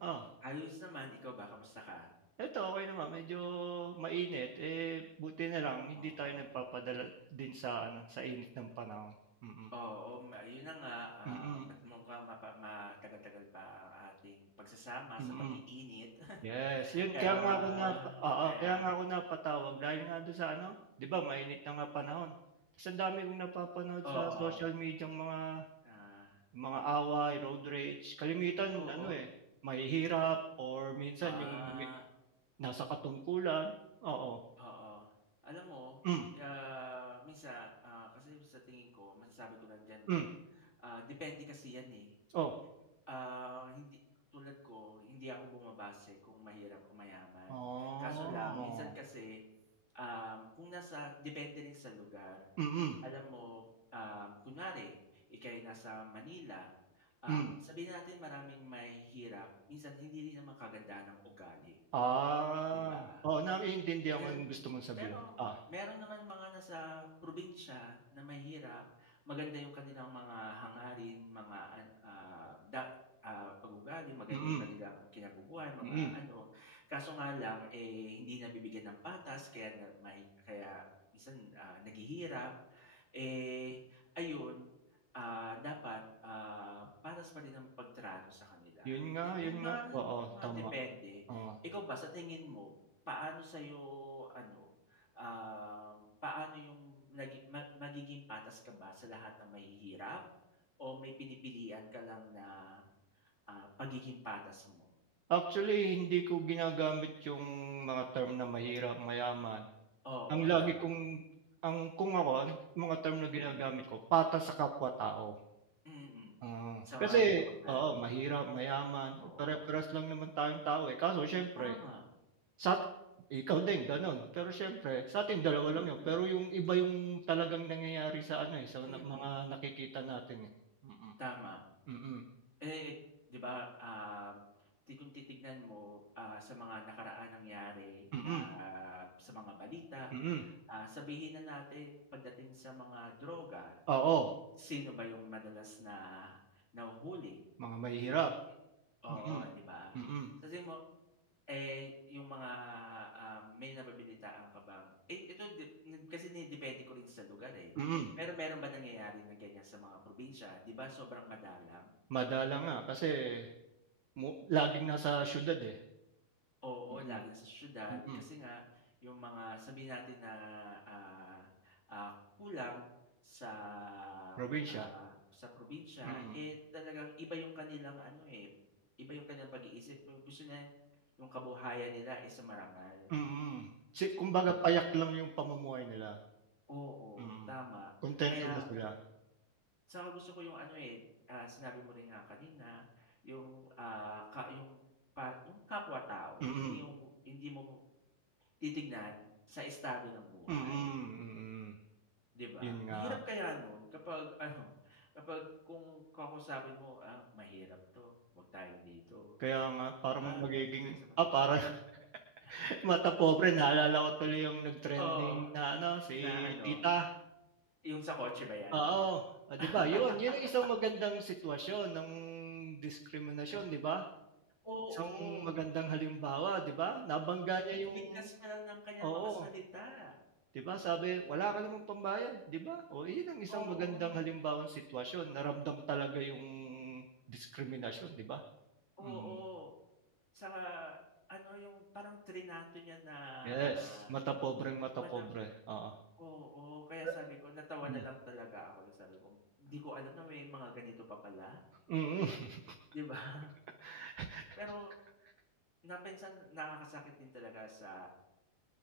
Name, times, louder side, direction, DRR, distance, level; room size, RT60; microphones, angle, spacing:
voice 1, 0.4-2.1 5.9-6.5 9.7-18.9 20.6-20.7 24.0-24.6 25.8-26.4 28.7-29.2 31.2-32.1 34.6-35.1 35.4-36.0 36.3-40.3 40.8-42.2 43.1-44.0 44.3-49.4 49.9-52.5 53.0-61.8 62.7-63.3 64.1-64.5 65.0-65.4 65.7-72.9 73.2-80.9 81.1-84.7 85.1-92.7 93.1-100.2 100.8-102.9 103.2-104.9 110.0-110.9 113.3-113.6 115.8-116.4 116.8-117.9 119.2-119.7 121.6-122.0 125.7-126.1 128.8-129.3 131.2-131.6 132.6-132.9 133.3-143.8 144.6-147.4 149.0-150.0 150.4-150.8 151.5-161.9 166.6-172.9 173.2-174.4 174.7-178.5 179.0-180.7 181.2-183.1 184.4-184.8 186.7-188.6 189.9-194.8 195.1-197.8 198.6-200.9 202.3-209.3 210.2-210.5 210.8-211.2 212.4-212.6 214.9-215.5 216.2-216.8 217.8-218.9 219.6-220.1 223.5-223.8 224.6-225.6 227.5-230.2 233.5-234.2 239.0-239.7 240.3-241.0 241.3-244.1 244.9-245.3 246.2-251.6 252.9-253.5 254.6-254.9 255.8-258.1, equal, 30° left, -1 dB, 1.5 m, -47 dB
voice 2, 2.4-9.1 9.4-9.7 11.3-11.7 15.2-15.6 16.4-17.9 18.2-22.4 22.8-25.6 26.5-29.3 29.6-31.9 32.6-33.7 34.0-34.4 36.0-36.3 40.1-40.3 42.3-42.5 47.5-48.9 52.6-53.0 57.3-57.5 61.9-65.5 74.3-74.6 75.8-76.1 88.8-90.7 91.3-91.6 105.3-109.7 110.3-111.2 111.6-115.4 116.4-121.8 122.6-122.9 123.3-130.5 130.8-131.1 131.9-132.2 138.1-138.5 140.1-140.4 143.9-144.3 147.6-148.3 149.1-149.4 150.0-150.3 157.8-158.1 162.1-163.5 164.2-165.8 167.1-167.2 167.9-168.2 174.4-174.9 176.0-176.4 183.1-186.2 187.2-187.5 188.0-188.9 196.4-196.8 200.5-201.8 202.6-203.2 209.4-211.7 212.5-217.1 218.7-224.1 225.0-228.3 229.0-229.5 230.5-238.4 239.0-239.4 243.4-246.0 247.0-247.1 247.8-248.0 251.9-252.8 253.8-254.5, right 7 dB, 75° right, 6 dB, 1.7 m, -36 dB
29.0 x 11.5 x 3.8 m, 0.93 s
omnidirectional pair, 4.7 m